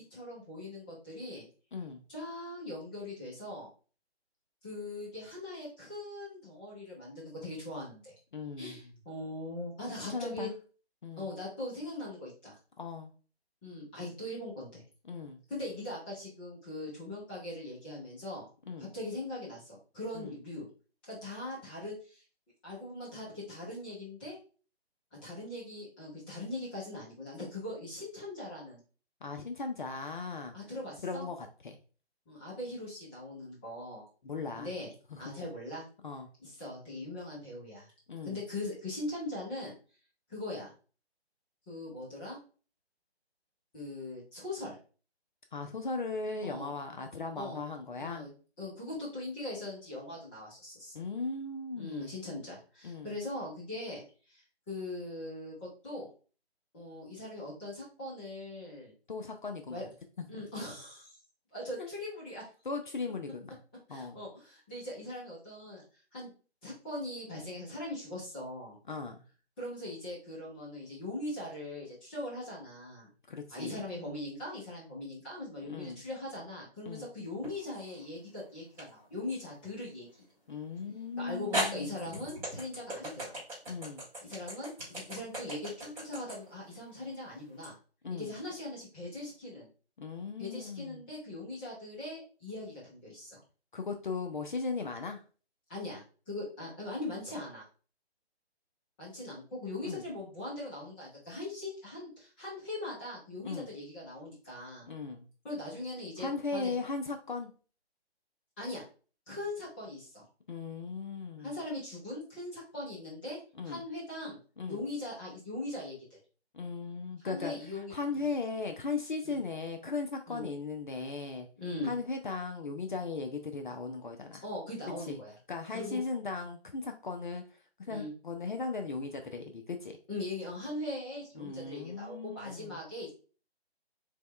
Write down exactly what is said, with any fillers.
처럼 보이는 것들이 음. 쫙 연결이 돼서 그게 하나의 큰 덩어리를 만드는 거 되게 좋아하는데. 음. 어, 아, 나 갑자기, 음. 어, 나 또 생각나는 거 있다. 어. 음, 아이, 또 일본 건데. 음. 근데 네가 아까 지금 그 조명 가게를 얘기하면서 음. 갑자기 생각이 났어. 그런 음. 류. 그러니까 다 다른, 알고 보면 다 이렇게 다른 얘기인데, 아, 다른 얘기, 아, 다른 얘기까지는 아니구나. 근데 그거, 신참자라는. 아, 신참자. 아, 들어봤어? 그런 거 같아. 응, 아베 히로시 나오는 거. 몰라. 네. 아, 잘 몰라? 어. 있어. 되게 유명한 배우야. 음. 근데 그, 그 신참자는 그거야. 그 뭐더라? 그 소설. 아, 소설을 어. 영화화, 아, 드라마화 어. 한 거야? 어, 어, 그것도 또 인기가 있었는지 영화도 나왔었었어. 음. 음, 신참자. 음. 그래서 그게, 그것도, 어, 이 사람이 어떤 사건을. 또 사건이구만. 음. 맞아, 추리물이야. 또 추리물이구만. 어. 어. 근데 이제 이 사람이 어떤, 한 사건이 발생해서 사람이 죽었어. 어. 그러면서 이제 그러면은 이제 용의자를 이제 추적을 하잖아. 그렇지. 아, 이 사람이 범인인가? 이 사람이 범인인가? 하면서 막 용의자 음. 추적하잖아. 그러면서 음. 그 용의자의 얘기가, 얘기가 나와. 용의자들의 얘기. 음. 그러니까 알고 보니까 이 사람은 살인자가 아니더라. 음. 이 사람은, 이 사람 또 얘기 쭉 쫓아가다 보면, 아, 이 사람은 살인자가 아니구나. 음. 이렇게 하나씩 하나씩 배제시키는, 음. 배제시키는데 그 용의자들의 이야기가 담겨 있어. 그것도 뭐 시즌이 많아? 아니야. 그거, 아, 많이 많지 않아. 많지는 않고, 그 용의자들이 음. 뭐 무한대로 나오는 거 아니야. 그러니까 한 시, 한, 한 회마다 그 용의자들 음. 얘기가 나오니까. 음. 그리고 나중에는 이제. 한 회에 한 사건? 아니야. 큰 사건이 있어. 음. 한 사람이 죽은 큰 사건이 있는데, 음. 한 회당 음. 용의자, 아, 용의자 얘기들. 음. 그러니까 용의... 한 회에, 한 시즌에 음. 큰 사건이 음. 있는데, 음. 한 회당 용의자의 얘기들이 나오는 거잖아. 어, 그게 나오는 그치? 거야. 그러니까 한 음. 시즌당 큰 사건을, 그 사건에 음. 해당되는 용의자들의 얘기, 그치? 응, 음, 한 회에 용의자들의 음. 얘기 나오고, 마지막에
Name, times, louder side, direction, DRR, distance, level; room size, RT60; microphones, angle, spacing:
voice 1, 0.0-1.5 2.1-3.7 4.6-8.1 8.6-10.5 11.2-12.6 13.6-14.8 15.5-18.5 18.8-20.7 21.1-22.2 22.6-24.4 25.2-28.8 30.5-31.3 32.3-34.0 34.5-34.9 35.2-35.8 36.4-37.9 38.2-39.7 40.3-40.7 41.7-42.4 43.7-44.8 46.4-46.7 47.3-47.6 48.0-48.3 48.6-51.0 51.8-56.1 56.7-58.9 59.7-59.8 60.3-61.2 61.5-62.4 63.9-65.8 66.1-66.3 66.6-68.8 69.6-73.1 73.5-80.1 81.2-83.3 84.2-87.7 88.1-89.7 90.4-93.4 95.7-97.6 99.0-104.9 105.4-106.8 108.6-108.8 109.3-110.3 111.4-114.4 114.7-116.2 117.2-118.2 119.2-119.4 120.3-120.4 121.6-121.9 124.4-125.3 125.7-126.0 127.9-128.1 130.1-133.1, left 2 dB, 10° left, -7 dB, 0.7 m, -40 dB
voice 2, 1.7-2.0 8.3-8.9 10.1-10.6 11.0-11.3 12.8-13.1 15.1-15.4 18.7-18.9 20.1-20.4 29.2-30.5 31.0-31.8 34.2-34.7 35.1-35.2 36.0-36.3 38.1-38.4 45.5-48.3 50.9-52.1 52.8-53.1 59.1-59.9 60.3-60.4 61.8-61.9 62.7-63.6 63.9-64.2 68.9-69.2 73.3-73.9 75.7-76.0 76.8-77.1 80.5-82.3 83.7-84.0 88.0-88.3 90.0-91.0 93.7-95.2 99.8-100.0 103.4-103.7 104.9-105.3 106.2-107.5 110.5-111.6 113.6-113.8 114.6-114.8 116.5-121.5 121.8-124.4 125.1-125.2 125.5-130.0 131.4-132.8, left 4 dB, 50° left, 5 dB, 0.5 m, -38 dB
sound 1, 77.4-78.0 78.8-78.9 80.8-80.9 81.5-87.7, right 1 dB, 5° right, 1.7 m, -37 dB
3.4 x 3.1 x 3.3 m, 0.38 s
figure-of-eight pair, 150°, 33 cm